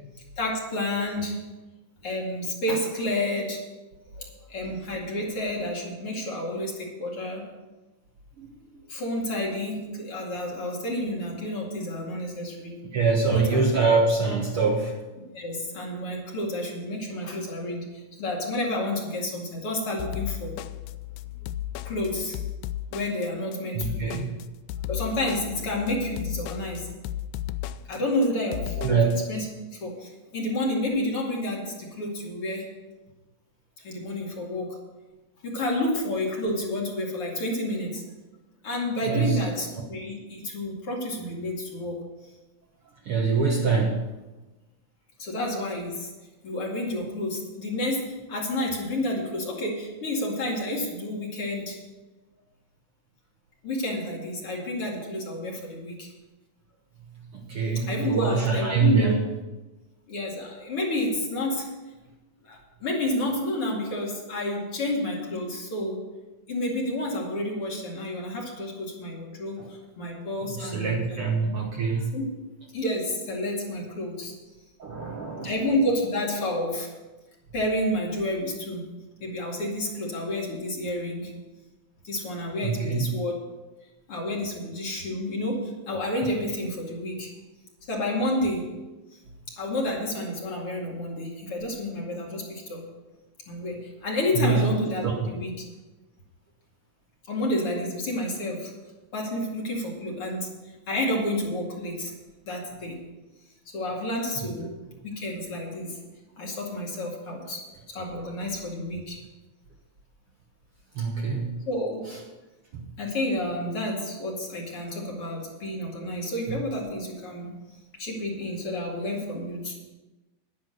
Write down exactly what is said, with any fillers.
Tax planned, um, space cleared, um, hydrated. I should make sure I always take water. Phone tidy. As I was, I was telling you now, clean up things that are not necessary. Yes, unused Water. apps and stuff. Yes, and my clothes. I should make sure my clothes are ready so that whenever I want to get something, I don't start looking for clothes where they are not meant to be. Okay. But sometimes it can make you disorganized. I don't know whether you've Right. experienced it before. In the morning, maybe you did not bring out the clothes you wear in the morning for work. You can look for a clothes you want to wear for like twenty minutes. And by doing Yes. that, okay, it will prompt you to be late to work. Yeah, they waste time. So that's why it's, you arrange your clothes. The next, at night, you bring out the clothes. Okay, me sometimes I used to do weekend, weekend like this. I bring out the clothes I'll wear for the week. I Okay. even You go wash and and iron I, them. yes, uh, maybe it's not. Maybe it's not no now because I change my clothes, so it may be the ones I've already washed and ironed. I have to just go to my wardrobe, my box, and Select like them. Okay. yes, select my clothes. I even go to that far of pairing my jewelries too. Maybe I'll say this clothes I'll wear it with this earring, this one I'll wear it with this Okay. watch, I'll wear this with this shoe. You know, I'll arrange everything for the week so that by Monday I'll know that this one is one I'm wearing on Monday. If I just finish my bed, I'll just pick it up and wear. And anytime I Yes. don't do that on the week, on Mondays like this, you see myself battling looking for clothes and I end up going to work late that day. So I've learned to weekends like this, I sort myself out. So I've organized for the week. Okay. So I think um, that's what I can talk about being organized. So if you have other things, you can chip it in so that I'll learn from you too.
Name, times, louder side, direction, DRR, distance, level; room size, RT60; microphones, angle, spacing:
voice 1, 0.4-1.3 2.0-3.6 4.5-7.4 8.9-12.7 13.3-13.6 15.2-20.5 21.8-22.4 22.9-24.2 24.9-26.9 27.9-29.0 29.3-32.7 33.8-34.8 35.4-38.0 38.6-42.0 45.2-46.1 46.4-51.8 53.6-56.1 57.9-59.1 60.1-61.7 62.4-66.0 66.5-71.2 72.1-72.3 72.7-74.3 75.4-76.9 77.5-78.8 79.2-81.3 82.0-83.4 84.1-87.3 87.9-88.6 89.1-89.2 89.5-92.8 93.5-95.5 97.3-98.7 99.1-100.5 100.9-102.1 102.4-103.0 103.7-104.7 105.0-106.0 106.4-107.6 107.9-109.2 111.7-112.0 113.0-117.5 118.0-119.7, left 1 dB, 45° left, -2 dB, 3.0 m, -30 dB
voice 2, 12.9-14.9 23.7-24.2 28.8-29.0 39.1-39.4 43.0-44.1 57.3-59.3 69.6-69.7 70.5-72.1 74.8-75.5 82.6-83.1 94.3-95.1 110.9-111.6 112.1-112.2 112.7-112.8 116.5-116.6, right 4 dB, 55° right, -1 dB, 1.7 m, -24 dB
sound 1, 20.0-29.2, left 13 dB, 80° left, 1.9 m, -35 dB
10.5 x 10.0 x 6.5 m, 1.1 s
omnidirectional pair, 3.7 m